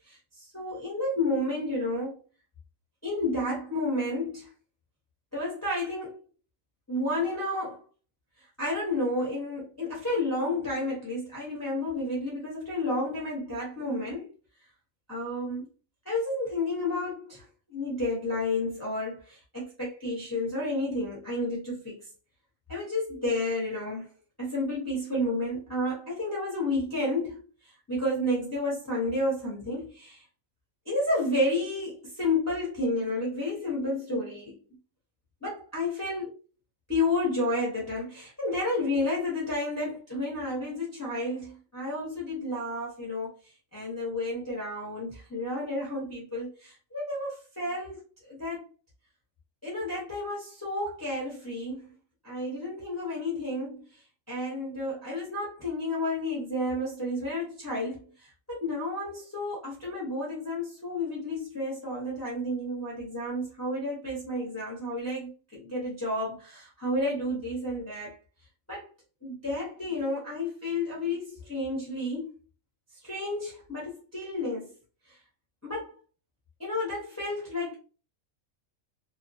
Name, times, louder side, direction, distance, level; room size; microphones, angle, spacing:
voice 1, 0.1-2.1 3.0-4.5 5.3-6.2 6.9-7.8 8.6-14.3 15.1-15.7 16.0-17.4 17.7-22.0 22.7-24.1 24.4-27.4 27.6-30.2 30.9-34.5 35.4-36.3 36.9-43.3 43.7-48.0 48.2-48.6 49.6-51.9 52.2-53.8 54.3-68.1 68.7-68.9 69.2-72.2 73.0-74.7 75.6-75.9 76.6-77.7, left 1 dB, 15° left, 0.8 m, -31 dB
2.6 x 2.2 x 2.6 m
omnidirectional pair, 1.4 m